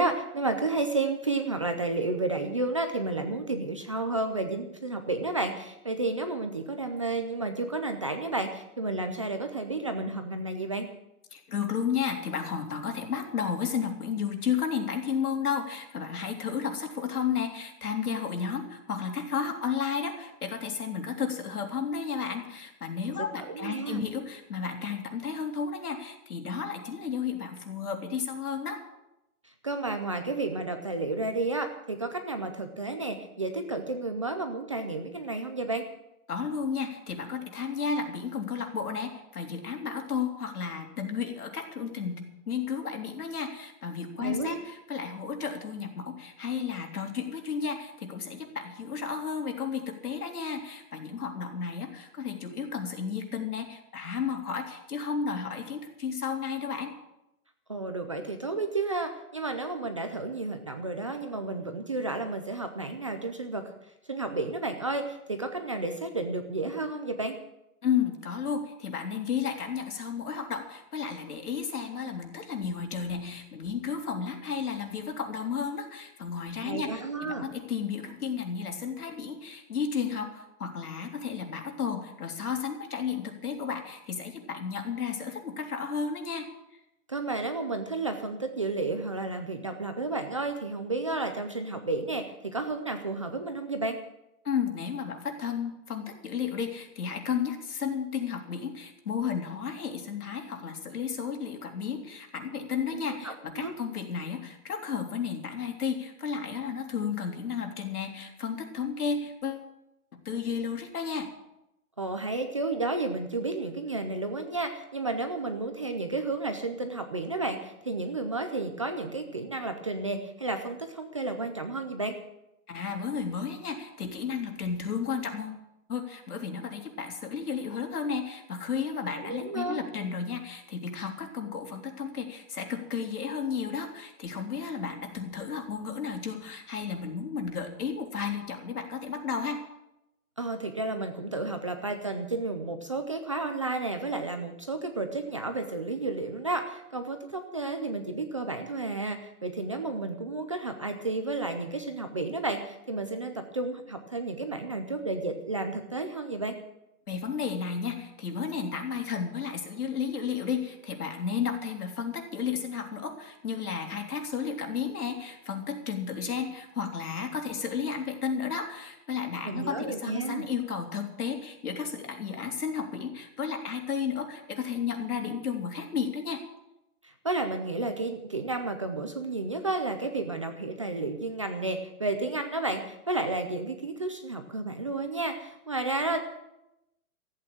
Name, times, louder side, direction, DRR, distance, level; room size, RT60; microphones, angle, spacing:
voice 1, 0.0-10.9 23.4-24.0 29.6-35.9 44.2-44.6 57.7-63.6 64.1-67.4 76.6-77.4 87.1-92.2 92.5-94.0 102.9-103.7 112.0-122.2 129.2-129.8 140.4-156.6 169.4-170.5 177.0-186.2, right 2 dB, 20° right, 6 dB, 0.5 m, -32 dB
voice 2, 11.3-28.8 36.3-56.9 67.8-86.5 94.4-109.7 110.1-111.3 122.7-125.6 125.9-139.6 157.1-176.4, left 6 dB, 75° left, 3 dB, 3.5 m, -33 dB
14.5 x 8.8 x 8.9 m, 0.88 s
hypercardioid pair, 170°, 45 cm